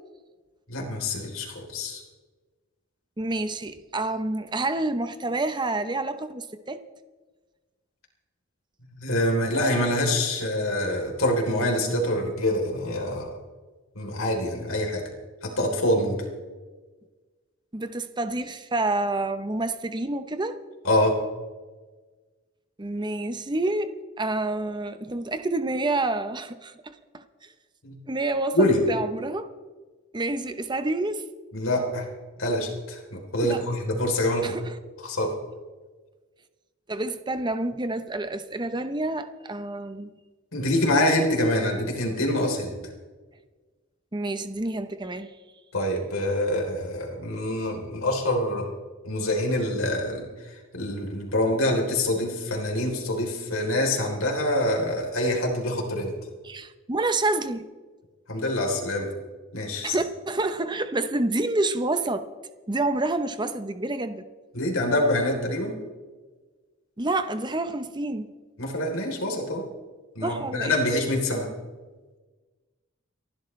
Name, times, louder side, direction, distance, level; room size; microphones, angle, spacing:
voice 1, 0.7-2.0 9.0-13.3 13.9-15.0 15.4-16.1 20.8-21.1 27.8-27.9 28.5-28.8 31.5-32.1 32.4-34.5 35.0-35.3 40.5-42.7 45.7-48.6 49.0-56.1 58.3-59.1 59.5-60.0 64.5-65.7 68.6-69.6 70.1-71.5, left 1 dB, 80° left, 3.5 m, -25 dB
voice 2, 3.2-6.8 17.7-20.6 22.8-27.2 28.1-29.5 30.1-31.2 33.4-33.6 34.4-34.8 36.9-40.1 44.1-45.3 56.4-57.7 59.8-62.3 62.7-64.2 67.0-68.3 70.2-70.8, right 2 dB, 20° right, 0.8 m, -28 dB
29.5 x 12.0 x 3.2 m
head